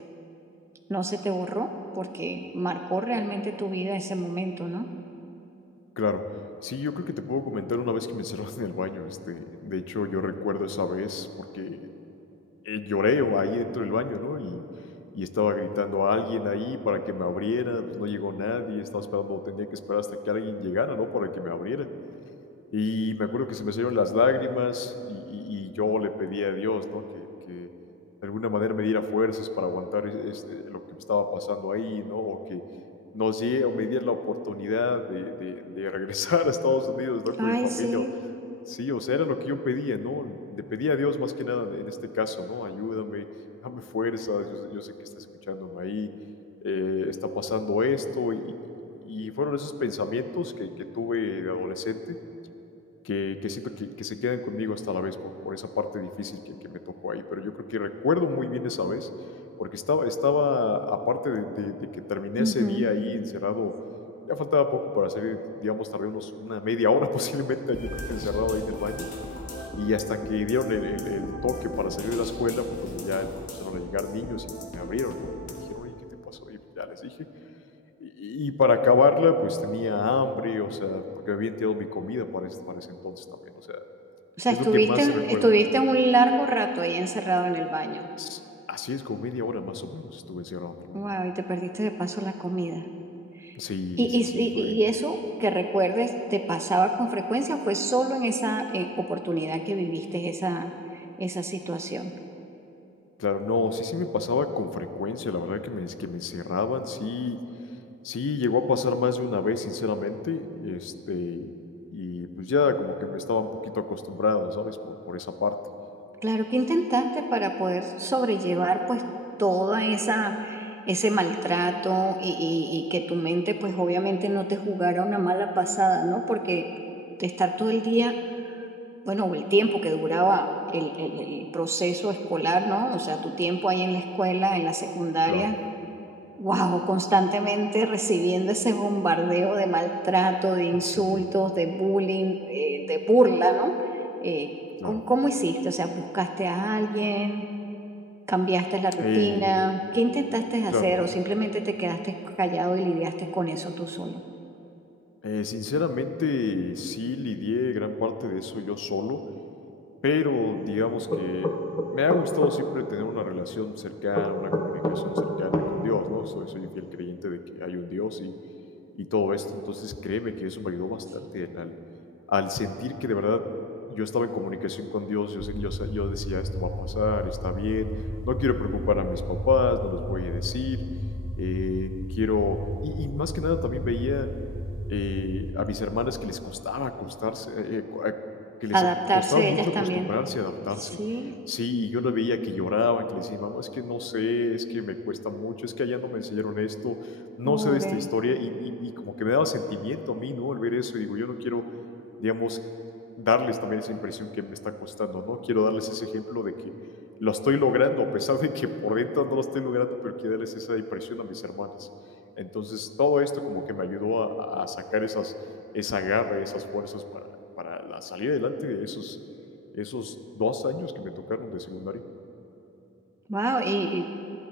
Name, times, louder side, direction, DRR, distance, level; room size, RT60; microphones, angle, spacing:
voice 1, 0.9-1.7 1.9-4.9 37.4-38.1 62.4-62.9 84.4-88.1 90.9-92.8 93.4-93.5 94.0-102.1 116.2-119.0 119.4-126.7 127.2-128.1 128.6-128.7 129.1-130.5 130.7-135.6 136.4-144.5 144.8-147.4 148.3-154.2 188.7-190.1 190.8-191.3 197.4-198.1 223.3-224.1, right 1 dB, 15° right, 7 dB, 0.4 m, -25 dB
voice 2, 6.0-6.3 6.6-11.9 12.7-14.7 15.1-21.9 22.7-27.7 28.2-30.8 31.1-32.6 33.1-38.1 38.7-43.3 43.6-46.1 46.6-48.6 49.0-50.7 51.0-52.2 53.1-59.1 59.6-63.7 64.2-69.1 69.8-75.9 76.3-77.3 78.0-83.2 83.7-83.8 84.5-85.5 88.2-88.4 88.7-91.0 93.6-94.1 94.3-94.8 103.2-107.4 108.0-111.5 111.9-115.7 135.3-135.5 140.8-141.2 144.8-145.0 149.0-149.5 150.7-150.9 155.2-159.3 160.0-161.6 161.9-168.4 168.9-171.7 172.3-173.5 173.9-177.9 178.3-180.8 181.4-184.3 184.9-188.2 188.6-190.9 191.5-197.0 197.4-201.7 202.2-202.6 203.2-206.6 207.2-211.9 212.4-215.3 215.7-217.3 217.6-219.2 219.7-222.0, left 4 dB, 70° left, 11 dB, 0.4 m, -28 dB
sound 1, 67.7-75.7, left 1 dB, 40° left, 1.1 m, -37 dB
sound 2, 161.1-162.6 164.1-165.7, left 1 dB, 20° left, 0.8 m, -26 dB
sound 3, 175.4-185.5, equal, 80° right, 1.1 m, -33 dB
15.0 x 11.0 x 3.3 m, 2.9 s
head